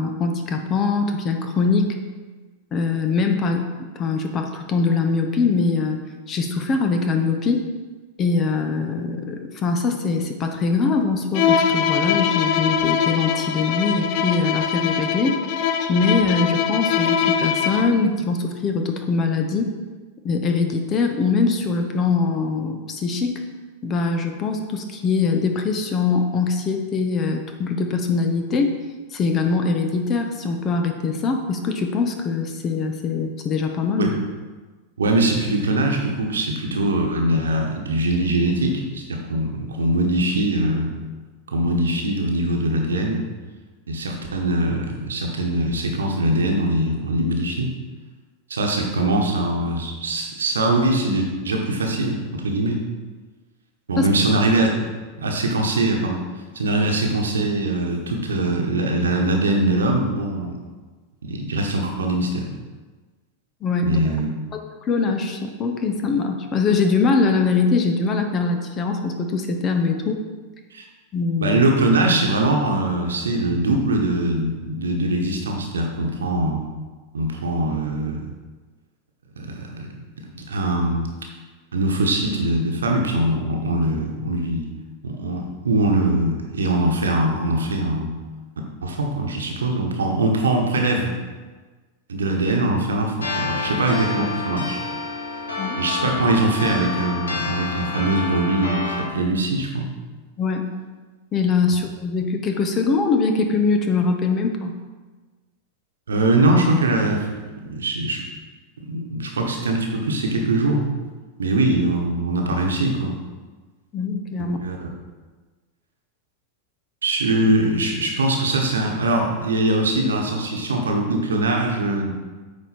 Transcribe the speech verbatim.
handicapante ou bien chronique, euh, même pas, enfin, je parle tout le temps de la myopie, mais euh, j'ai souffert avec la myopie. Et euh, enfin, ça, c'est c'est pas très grave en soi, parce que voilà, j'ai eu des, des lentilles de nuit et puis euh, l'affaire est réglée. Mais euh, je pense aux autres personnes qui vont souffrir d'autres maladies euh, héréditaires ou même sur le plan psychique. Bah, je pense tout ce qui est dépression, anxiété, euh, troubles de personnalité, c'est également héréditaire. Si on peut arrêter ça, est-ce que tu penses que c'est, c'est, c'est déjà pas mal? Ouais, mais c'est plus du clonage, du coup, c'est plutôt euh, comme de la, du génie génétique, c'est-à-dire qu'on qu'on modifie, euh, qu'on modifie au niveau de l'A D N, et certaines, euh, certaines séquences de l'A D N, on les, on les modifie. Ça, ça commence à... Ça, oui, c'est déjà plus facile, entre guillemets. Bon, même si on arrivait à, à séquencer, enfin, si on arrivait à séquencer euh, toute euh, la- la- l'A D N de l'homme, bon, il reste encore des mystères. Ouais, Mais, donc euh, pas de clonage. Ok, ça marche. Parce que j'ai du mal, la vérité, j'ai du mal à faire la différence entre tous ces termes et tout. bah, Hmm. le clonage, c'est vraiment euh, c'est le double de, de, de l'existence. C'est-à-dire qu'on prend, on prend euh, un, un ovocyte de, de femme, et puis on, on, on le, on lui, on, ou on le, et on en fait un, on en fait un, un enfant, quoi, je suppose. On prend, on prend, on prélève de l'A D N, on en fait un enfant. Alors, je sais pas exactement comment ça marche. Et je sais pas comment ils ont fait avec, euh, avec la fameuse brebis euh, qui s'appelait Lucie, je crois. Ouais. Et là, sur vécu quelques secondes ou bien quelques minutes, je me rappelle même pas. Euh, non, je crois qu'elle a, je, je- je crois que c'était un petit peu plus, c'est quelques jours. Mais oui, on on n'a pas réussi, quoi. Hmm, Donc, clairement. euh, je, je, je pense que ça, c'est un... Alors, il y a il y a aussi dans la science-fiction, on parle beaucoup de clonage. euh,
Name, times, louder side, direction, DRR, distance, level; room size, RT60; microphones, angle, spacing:
voice 1, 0.0-2.0 2.7-6.0 6.3-7.6 8.2-15.4 15.9-19.7 20.2-23.4 23.8-28.7 29.1-34.2 54.0-54.1 63.6-64.0 64.9-70.2 71.1-71.6 95.6-95.8 100.4-100.7 101.3-104.8 113.9-114.6, left 4 dB, 30° left, 5 dB, 0.9 m, -22 dB
Bowed string instrument, 11.3-18.0, left 7 dB, 45° left, 0.5 m, -22 dB
voice 2, 35.0-41.0 41.5-43.3 43.9-47.7 48.5-52.8 53.9-54.7 55.2-56.2 56.5-60.6 61.2-62.5 63.8-64.3 70.7-70.8 71.4-76.6 77.1-78.3 79.4-79.9 80.4-81.1 81.7-84.7 85.0-88.1 88.8-91.1 92.1-94.8 95.8-99.9 106.1-107.3 107.6-108.2 108.9-110.8 111.4-113.1 114.6-114.9 117.0-122.1, right 1 dB, 70° right, 2 dB, 1.2 m, -22 dB
sound 1, 93.2-99.0, left 4 dB, 70° left, 1.6 m, -28 dB
8.9 x 4.4 x 4.3 m, 1.3 s
figure-of-eight pair, 90°, 0 cm